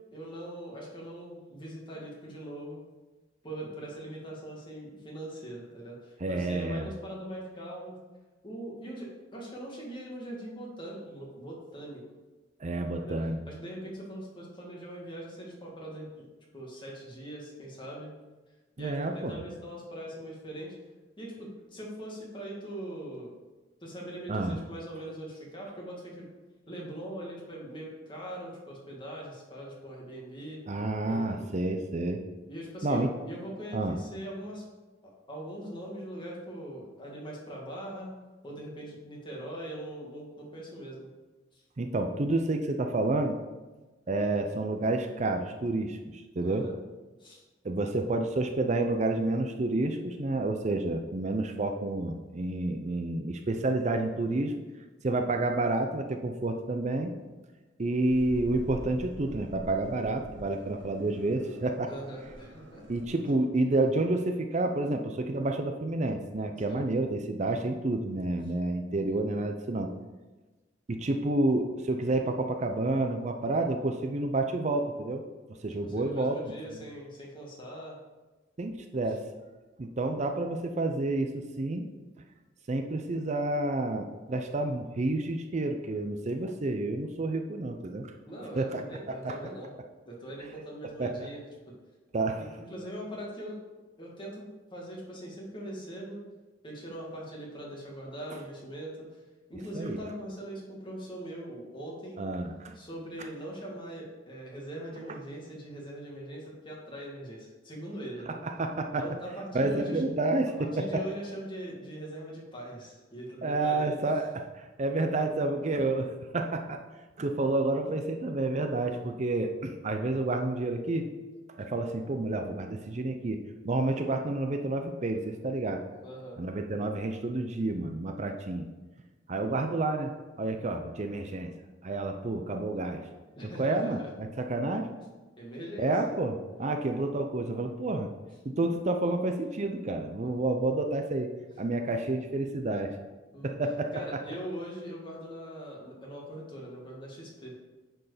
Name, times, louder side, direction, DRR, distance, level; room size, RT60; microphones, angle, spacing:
voice 1, 0.1-2.8 3.4-8.0 8.4-12.0 13.0-13.2 13.5-16.2 16.5-18.1 18.8-20.7 21.2-23.3 23.8-26.3 26.7-30.6 31.1-31.5 32.5-34.6 35.0-38.1 38.4-41.1 41.5-41.6 46.4-46.7 47.2-47.4 61.9-62.8 66.7-66.8 75.8-78.0 88.2-89.7 90.1-91.4 92.7-93.6 94.0-94.5 94.7-96.2 96.6-99.1 99.5-102.2 102.7-108.4 109.0-110.0 110.6-114.0 126.0-126.4 133.3-134.1 135.4-135.9 140.2-140.4 143.3-143.5 143.9-147.6, right 1 dB, 25° left, -3 dB, 2.1 m, -41 dB
voice 2, 6.2-6.9 12.6-13.4 18.8-19.4 24.3-24.6 30.7-32.2 32.8-33.1 33.7-34.0 41.8-43.4 44.1-46.7 47.6-54.5 55.0-57.1 57.8-61.9 62.9-69.9 70.9-75.2 75.6-76.5 78.6-79.2 79.8-81.8 82.7-88.1 88.6-88.8 89.2-89.4 91.0-91.1 92.1-92.4 99.5-100.0 102.2-102.7 108.3-109.1 109.5-111.0 113.4-114.3 114.6-116.8 117.2-121.1 121.6-125.8 126.4-128.7 129.3-130.1 130.4-131.5 131.8-133.0 133.4-134.9 135.8-138.1 138.4-141.3 141.6-143.0 143.4-143.9, right 2 dB, 40° right, 5 dB, 0.5 m, -29 dB
sound 1, 58.0-63.1, equal, 85° right, 1.0 m, -46 dB
9.7 x 4.6 x 5.0 m, 1.2 s
head